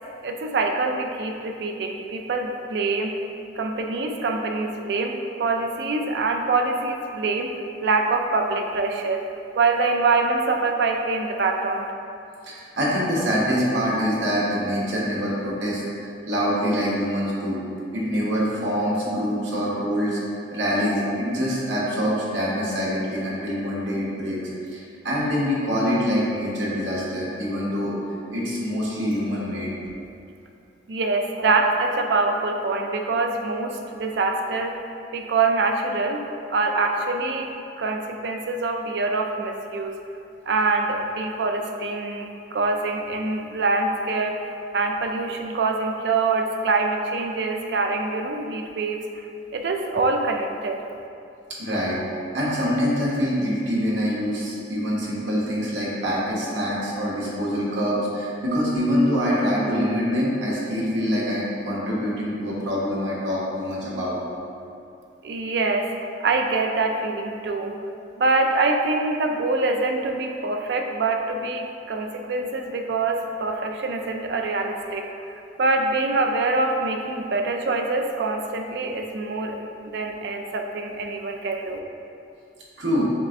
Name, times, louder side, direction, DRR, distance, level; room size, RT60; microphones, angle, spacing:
voice 1, 0.2-3.2 3.6-9.2 9.6-11.9 30.9-34.8 35.1-40.0 40.5-49.0 49.5-50.8 65.2-65.9 66.2-67.7 68.2-75.1 75.6-79.6 79.9-81.8, right 3 dB, 65° right, 3 dB, 0.4 m, -25 dB
voice 2, 12.4-17.6 17.9-24.4 24.7-27.9 28.3-29.7 31.4-31.5 51.6-52.0 52.3-64.2 82.8-83.0, equal, 85° right, -6 dB, 1.1 m, -25 dB
7.1 x 2.6 x 2.5 m, 2.5 s
head